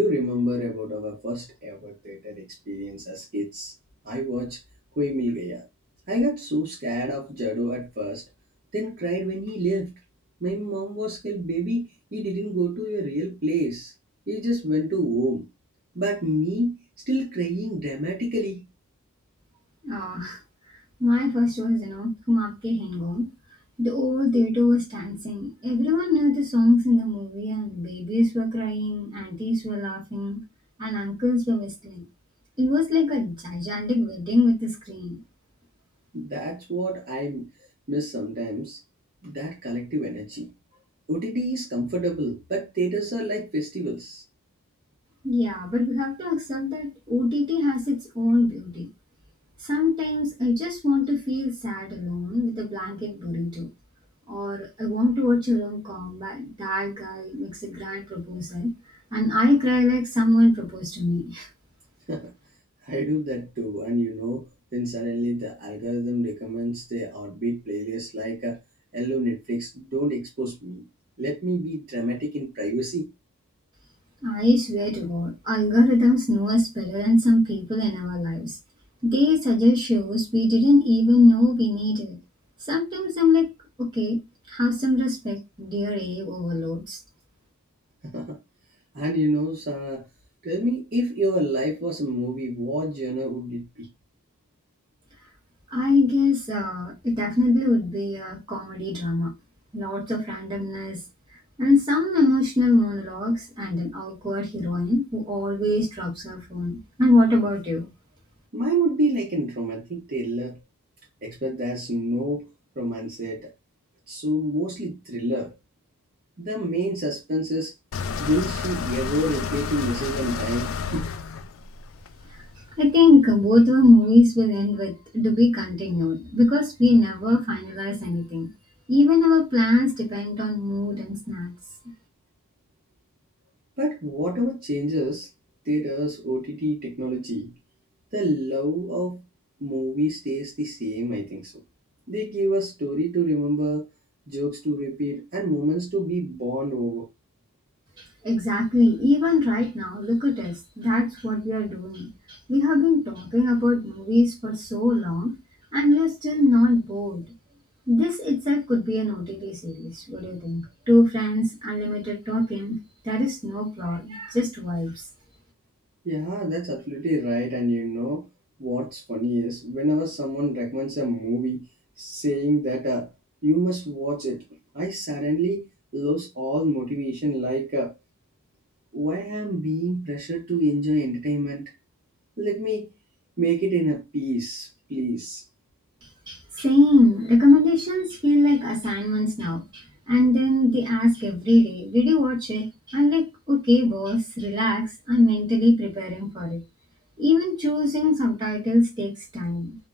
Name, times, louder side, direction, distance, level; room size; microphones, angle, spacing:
voice 1, 0.0-3.7 4.1-4.6 5.0-5.6 6.1-8.2 8.7-9.9 10.4-11.8 12.1-13.9 14.3-15.5 15.9-16.8 17.1-18.6 36.1-37.4 37.9-38.8 39.2-40.5 41.1-44.2 62.1-62.3 62.8-68.6 68.9-70.8 71.2-73.1 88.0-88.4 88.9-90.0 90.4-93.9 108.5-110.6 111.2-112.5 112.8-113.5 114.1-115.5 116.4-117.7 118.2-121.1 133.8-135.3 135.7-137.5 138.1-139.2 139.6-141.5 142.1-143.9 144.3-147.1 166.0-168.3 168.6-171.6 172.0-173.1 173.4-174.4 174.7-175.6 175.9-177.9 178.9-181.7 182.4-182.9 183.4-185.4, right 1 dB, 40° right, 0.7 m, -27 dB
voice 2, 19.8-20.4 21.0-23.3 23.8-30.4 30.8-32.0 32.6-35.2 45.2-48.9 49.7-53.7 54.3-58.7 59.1-61.5 74.2-78.5 79.0-82.2 82.7-83.5 83.8-84.2 84.5-87.0 95.7-99.3 99.7-101.0 101.6-107.9 122.8-128.5 128.9-131.5 148.2-152.1 152.5-155.3 155.7-157.2 157.9-162.8 163.0-164.9 186.3-189.6 190.1-196.6 197.2-199.7, left 2 dB, 20° right, 1.0 m, -22 dB
sound 1, 117.9-122.9, left 6 dB, 70° left, 0.3 m, -31 dB
2.1 x 2.0 x 3.5 m
head